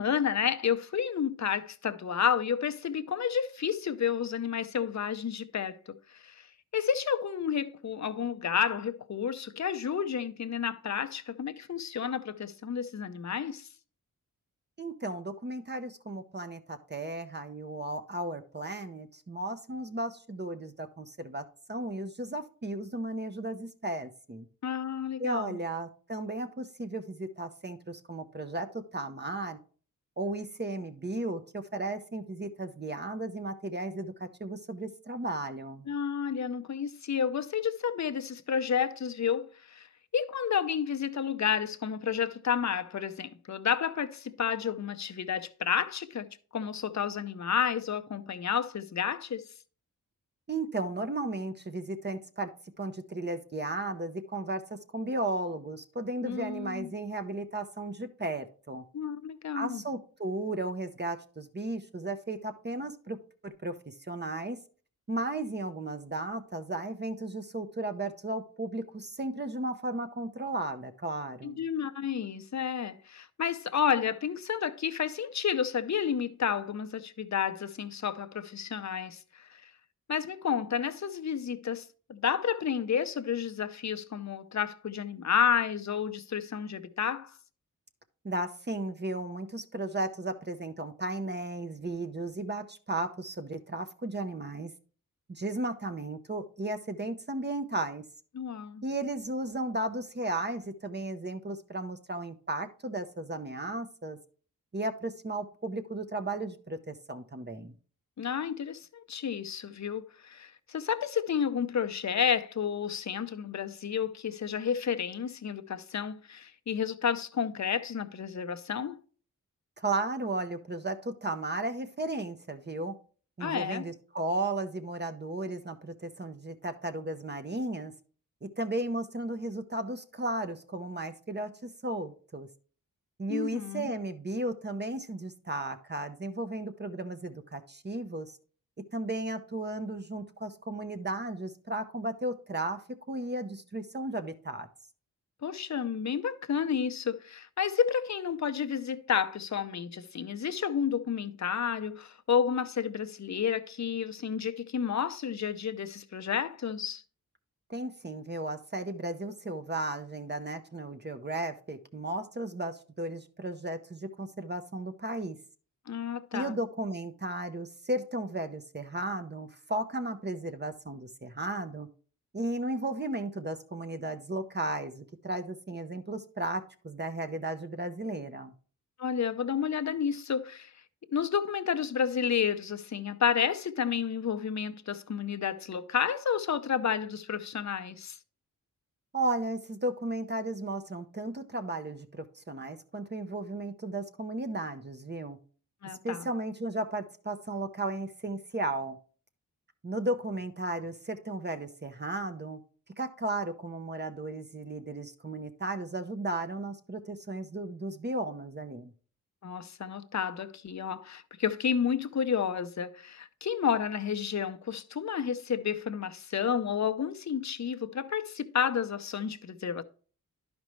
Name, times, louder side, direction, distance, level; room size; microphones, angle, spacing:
voice 1, 0.0-6.5 6.7-13.7 24.6-25.6 35.9-39.9 40.1-46.3 46.5-49.4 56.2-56.9 58.9-59.8 71.4-79.7 80.1-87.3 98.3-98.8 108.2-119.0 123.4-123.9 133.3-133.9 145.4-157.0 165.9-166.6 179.0-180.7 181.1-188.2 195.8-196.3 209.4-219.8, left 8 dB, 50° left, 0.7 m, -31 dB
voice 2, 14.8-24.5 25.2-29.6 30.2-35.8 50.5-52.5 52.8-58.8 59.5-63.2 63.4-64.6 65.1-71.6 88.2-94.7 95.3-98.0 98.8-104.2 104.7-107.7 119.8-122.9 123.4-127.9 128.4-132.5 133.2-138.4 138.9-144.7 157.7-165.4 166.3-171.9 172.3-178.5 189.1-195.4 196.0-199.0 199.8-202.6 203.0-208.9, right 2 dB, 30° right, 0.8 m, -35 dB
11.0 x 5.2 x 3.1 m
cardioid pair, 50°, 35 cm